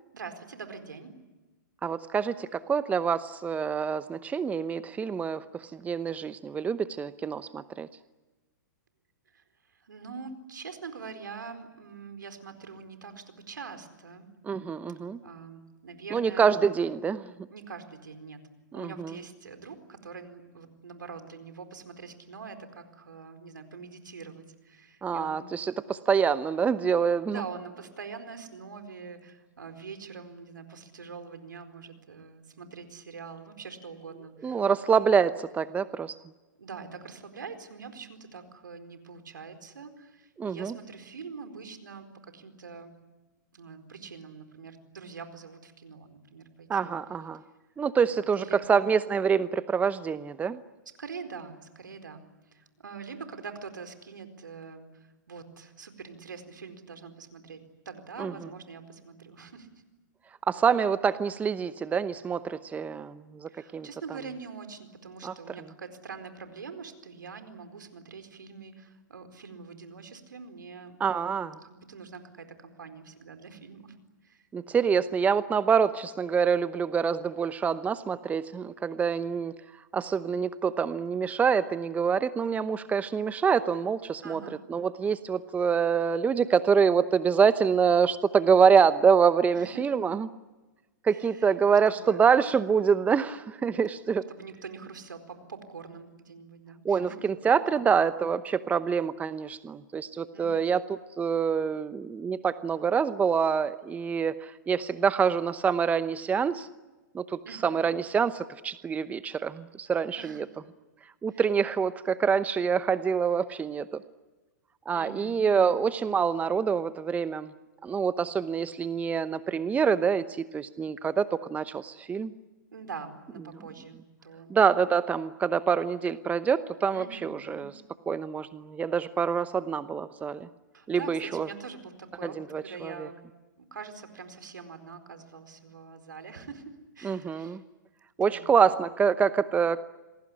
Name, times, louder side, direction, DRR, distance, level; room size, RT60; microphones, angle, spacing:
voice 1, 0.1-1.1 9.3-9.4 9.8-14.3 15.2-16.5 17.5-18.4 18.7-25.5 27.2-34.6 36.6-42.9 43.5-47.0 48.1-48.6 51.0-52.3 52.5-54.9 55.3-59.7 63.5-71.0 71.6-73.9 74.2-74.4 84.2-84.6 89.6-89.8 91.1-91.6 91.9-92.2 94.3-97.1 97.7-97.9 100.3-100.7 107.4-107.8 110.2-110.4 111.3-111.4 114.9-115.9 122.7-124.5 126.9-127.7 130.7-133.2 133.6-137.6 138.2-138.7, right 5 dB, 85° right, 7 dB, 4.4 m, -44 dB
voice 2, 1.8-5.4 5.7-7.9 14.5-15.2 16.1-17.2 18.8-19.1 25.0-27.4 34.4-36.1 40.4-40.7 46.7-47.4 47.8-50.6 58.2-58.3 60.5-63.9 65.2-65.3 71.0-71.6 74.5-79.5 79.9-84.4 84.7-90.3 91.0-94.2 96.8-100.8 101.2-104.3 104.7-106.7 107.1-110.5 111.2-114.0 114.9-117.5 117.8-122.3 124.5-127.7 128.1-130.5 130.9-131.5 132.2-132.9 137.0-137.6 138.2-139.8, right 6 dB, 15° right, 13 dB, 0.9 m, -26 dB
27.5 x 20.5 x 9.9 m, 1.2 s
hypercardioid pair, 120°, 10 cm